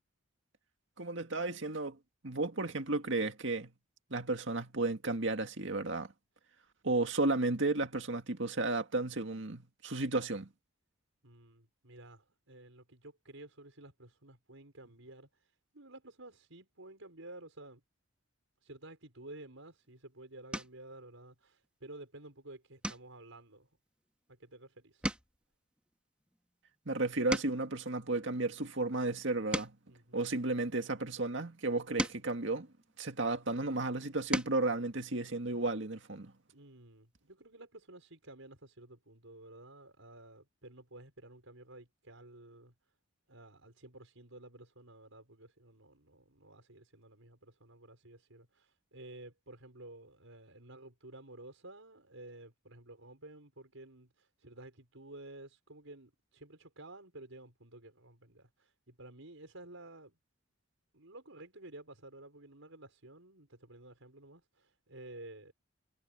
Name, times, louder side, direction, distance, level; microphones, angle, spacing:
voice 1, 1.0-2.0 2.2-3.7 4.1-6.1 6.8-10.5 26.9-29.8 30.1-32.7 33.0-36.3, right 2 dB, 65° right, 2.0 m, -33 dB
voice 2, 11.2-17.8 18.6-23.7 24.3-25.1 29.9-30.4 36.5-42.9 43.3-60.2 60.9-65.5, right 2 dB, 80° right, 5.6 m, -53 dB
sound 1, 19.6-19.9 20.5-20.9 21.4-21.8 22.1-22.3 22.8-24.6 24.9-27.8 28.4-30.9 31.6-33.4 34.0-34.7 36.1-36.2 36.5-36.7, right 1 dB, 5° right, 1.6 m, -41 dB
head